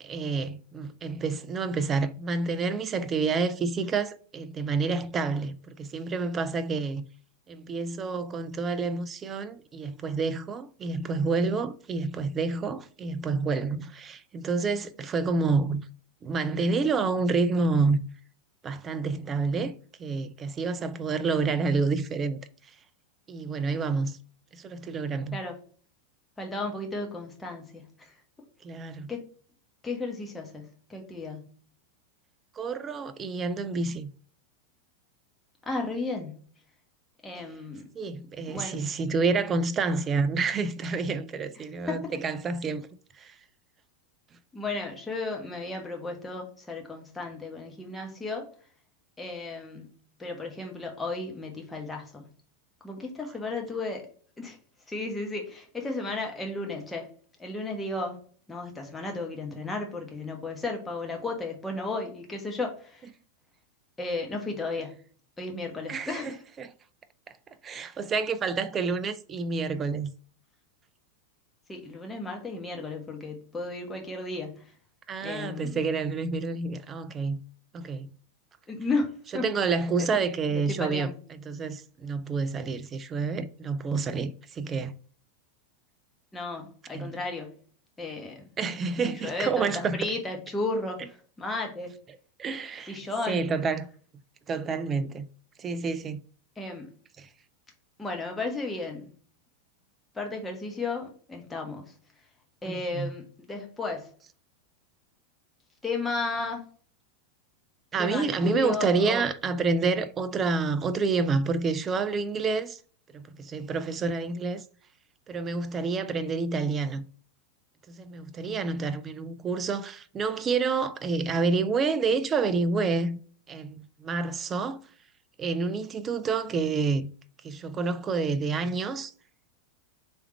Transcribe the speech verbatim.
eh, empe- no empezar, mantener mis actividades físicas eh, de manera estable, porque siempre me pasa que empiezo con toda la emoción y después dejo, y después vuelvo, y después dejo, y después vuelvo. Entonces fue como mantenerlo a un ritmo bastante estable, que, que así vas a poder lograr algo diferente. Y bueno, ahí vamos, eso lo estoy logrando. Claro, faltaba un poquito de constancia. Claro. ¿Qué, qué ejercicio haces? ¿Qué actividad? Corro y ando en bici. Ah, re bien. Em, Sí, eh, bueno, si, si tuviera constancia, está bien, pero si no, te cansas siempre. bueno, yo me había propuesto ser constante con el gimnasio, em, pero por ejemplo, hoy metí faltazo. Como que esta semana tuve... Sí, sí, sí. Esta semana, el lunes, che. El lunes digo, no, esta semana tengo que ir a entrenar porque no puede ser, pago la cuota y después no voy y qué sé yo. Eh, no fui todavía. Hoy es miércoles. O sea que faltaste lunes y miércoles. Sí, lunes, martes y miércoles porque puedo ir cualquier día. Ah, pensé Em, que era lunes, miércoles y viernes. Ah, ok, ok. no, Yo tengo la excusa de que estoy llovió, pateando. entonces no pude salir. Si llueve, no puedo salir. Así que, No, al eh, contrario. Eh, si llueve, ¿cómo torta yo? frita, churro, mate, Sí, sillón. total, totalmente. Sí, sí, sí. Em, bueno, me parece bien. Parte ejercicio, estamos. Ujú. Em, después, tema, A tema mí, a mí me estudio gustaría o... aprender otra, otro idioma, porque yo hablo inglés, pero porque soy profesora de inglés, pero me gustaría aprender italiano. Entonces me gustaría anotarme en un curso. No quiero, eh, averigüé, de hecho averigüé en marzo en un instituto que, que yo conozco de, de años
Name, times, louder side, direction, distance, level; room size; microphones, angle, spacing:
voice 1, 0.0-7.1 7.5-15.9 16.2-18.1 18.6-22.4 23.3-24.2 24.5-25.4 28.6-29.1 32.6-34.1 37.9-42.9 43.2-43.3 65.9-66.7 67.6-70.1 75.1-77.4 77.7-78.1 79.3-81.1 81.5-84.9 86.9-87.1 88.6-90.0 92.4-93.0 93.3-93.9 94.5-95.3 95.6-96.2 97.2-97.3 102.7-103.1 107.9-112.8 113.1-114.6 115.3-117.0 117.9-123.2 123.5-124.8 125.4-127.2 127.4-129.1, right 4 dB, 25° right, 0.4 m, -28 dB
voice 2, 26.4-28.1 29.1-29.3 29.8-31.6 35.7-36.5 37.2-37.9 38.5-38.9 41.9-42.0 44.5-48.5 49.2-49.9 50.2-52.3 52.8-54.1 54.4-54.6 54.9-57.1 57.4-58.2 58.5-63.1 64.0-64.9 65.4-66.3 71.7-74.7 75.2-75.8 78.7-79.4 80.0-80.1 80.5-81.2 86.3-87.6 88.0-88.4 89.1-91.9 92.9-93.4 96.6-96.9 98.0-99.1 100.1-101.9 102.6-104.1 105.8-106.6 108.0-109.2 116.2-116.4, left 3 dB, 10° left, 1.2 m, -34 dB
3.4 x 3.3 x 4.3 m
figure-of-eight pair, 90°, 0 cm